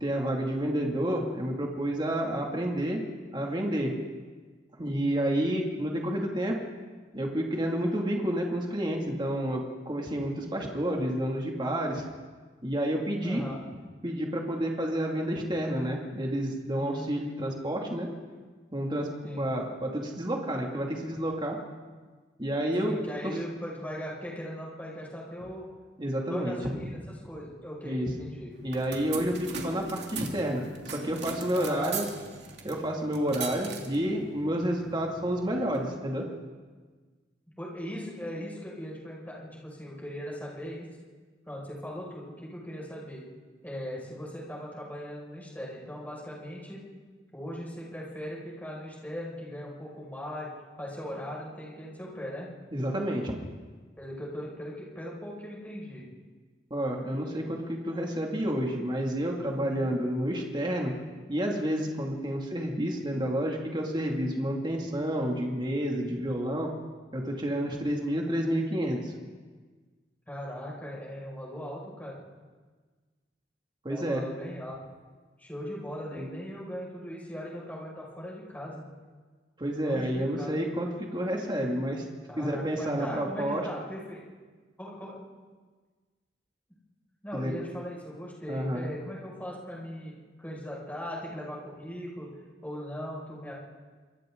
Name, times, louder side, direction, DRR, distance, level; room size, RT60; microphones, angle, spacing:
voice 1, 0.0-3.0 3.3-3.9 4.8-6.6 7.1-12.0 12.6-13.4 14.0-18.1 18.7-19.1 19.4-21.6 22.4-23.0 23.2-23.4 26.0-26.6 27.8-28.1 28.6-32.1 32.6-36.3 52.7-53.4 56.7-60.9 61.3-66.7 67.1-69.1 73.8-74.2 76.1-76.3 79.6-82.0 82.4-83.7 87.3-87.5 88.5-88.9, equal, 25° right, 0 dB, 2.5 m, -30 dB
voice 2, 5.1-5.5 13.2-13.6 16.8-17.1 19.2-19.4 22.8-25.7 26.3-28.5 31.5-32.2 34.6-34.8 37.6-40.9 41.5-43.2 43.6-46.8 47.3-50.5 50.8-52.5 54.0-56.1 59.6-59.9 68.0-68.2 70.3-72.2 73.9-74.8 75.4-78.8 79.8-80.7 82.3-84.2 84.8-85.2 87.2-92.3 92.6-93.5, equal, 10° left, -4 dB, 6.0 m, -39 dB
sound 1, 28.5-35.9, right 4 dB, 65° right, 2.8 m, -41 dB
27.5 x 24.5 x 3.9 m, 1.4 s
head